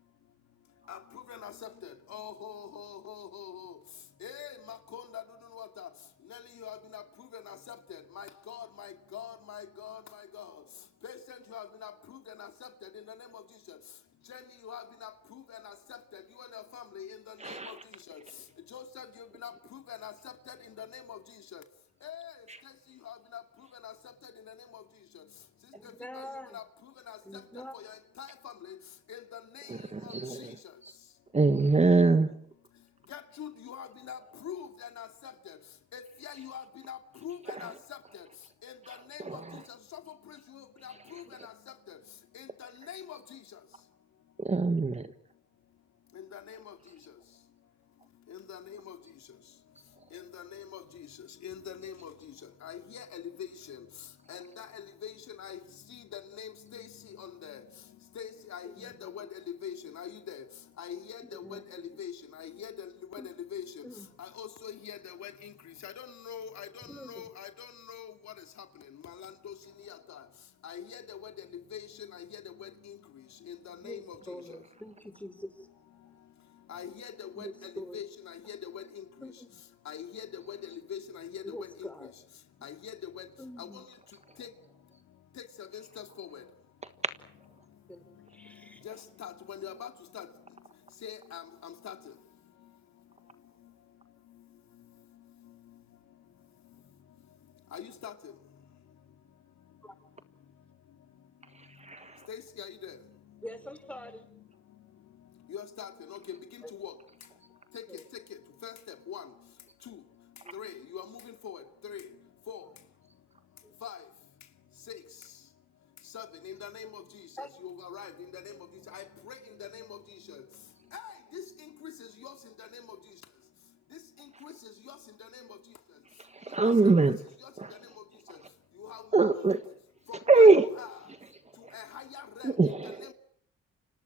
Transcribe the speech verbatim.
Approved and accepted. Oh, ho, ho, ho, ho, ho. Hey, Makonda Dudunwata. Nelly, you have been approved and accepted. My God, my God, my God, my God. Patient, you have been approved and accepted in the name of Jesus. Jenny, you have been approved and accepted. You and your family in the name of Jesus. Joseph, you have been approved and accepted in the name of Jesus. Hey, Stacy, you have been approved and accepted in the name of Jesus. Sister Vita, you have been approved and accepted for your entire family in the name of Jesus. Amen. Gertrude, you have been approved and accepted. Efia, you have been approved and accepted in the name of Jesus. Suffer Prince, you have been approved and accepted in the name of Jesus. Amen. In the name of Jesus. In the name of Jesus. In the name of Jesus. In the name of Jesus. I hear elevation. And that elevation, I see the name Stacy on there. Stacy, I hear the word elevation. Are you there? I hear the word elevation. I hear the word elevation. I also hear the word increase. I don't know. I don't know. I don't know what is happening. Malando Siniata. I hear the word elevation. I hear the word increase in the name of Jesus. Thank you, Jesus. I hear the word elevation, I hear the word increase. I hear the word elevation, I hear the word increase. I hear the word. I want you to take take seven steps forward. Just start. When you're about to start, say, I'm, I'm starting. Are you starting? Stacy, are you there? Yes, I'm starting. You are starting. Okay, begin to walk. Take it, take it. First step. One, two, three. You are moving forward. Three, four, five, six, seven. In the name of Jesus, you have arrived. In the name of Jesus, I pray in the name of Jesus. Hey, this increase is yours in the name of Jesus. This increase is yours in the name of Jesus. This increase is yours in the name of Jesus. You have moved from where you are to a higher realm in the name.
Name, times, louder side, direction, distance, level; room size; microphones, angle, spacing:
voice 1, 1.8-3.7 4.2-5.2 5.5-5.9 6.3-7.0 7.5-10.5 11.0-11.9 12.4-12.5 14.3-15.1 15.6-15.7 16.1-17.7 18.1-18.2 18.7-19.1 19.4-20.1 20.5-21.2 21.5-21.6 22.0-22.3 23.1-23.4 23.8-23.9 24.7-24.8 26.1-26.2 26.5-26.6 27.1-27.2 27.7-28.5 29.1-29.7 30.0-30.1 33.1-35.1 35.9-37.7 38.6-39.4 39.9-40.0 40.5-41.5 41.9-42.0 42.3-43.4 46.3-46.7 48.3-49.0 50.1-50.8 51.4-52.1 52.6-53.2 53.7-53.8 54.3-55.1 55.4-55.6 55.9-56.9 57.2-57.6 58.2-59.3 59.6-60.4 60.8-62.7 63.1-63.8 64.2-65.5 65.8-68.3 69.0-69.5 70.1-70.2 70.6-71.3 71.7-71.9 72.1-72.9 73.5-74.0 76.7-77.5 77.9-79.0 79.9-80.6 80.9-81.9 82.6-83.3 83.6-83.7 84.4-84.5 85.6-86.4 88.8-90.3 91.0-92.0 97.7-98.1 102.3-103.0 105.5-106.4 106.7-106.9 108.6-108.7 109.1-109.3 109.9-110.0 110.5-112.0 112.5-112.6 113.8-114.0 114.9-115.0 116.1-117.0 117.6-118.5 118.9-119.8 120.3-120.4 120.9-121.4 121.8-121.9 122.2-122.3 122.6-122.8 124.4-124.5 124.9-125.0 125.3-125.4 128.8-129.0 129.3-129.5 130.1-131.0 131.7-132.7 133.0-133.1, left 8 dB, 65° left, 2.5 m, -43 dB
voice 2, 17.4-17.8 29.7-30.6 30.8-30.9 31.3-32.3 37.5-37.6 39.2-39.6 44.4-45.1 87.0-87.1 101.5-102.3 126.2-127.2 127.6-127.7 129.1-129.6 130.3-130.7 131.6-131.7 132.4-133.1, right 3 dB, 20° right, 1.4 m, -24 dB
voice 3, 25.7-26.6 27.2-27.8 58.6-59.0 61.2-62.0 63.2-63.3 63.8-64.1 66.8-67.3 73.8-75.7 76.1-76.2 77.3-78.0 79.2-79.6 81.4-82.1 82.6-82.7 83.4-83.9 87.9-88.8 99.8-99.9 103.4-104.3 106.6-106.7 107.9-108.0 110.4-110.6 113.6-113.7 117.4-117.5, left 1 dB, 5° left, 5.0 m, -45 dB
30.0 x 26.0 x 6.2 m
cardioid pair, 90°, 30 cm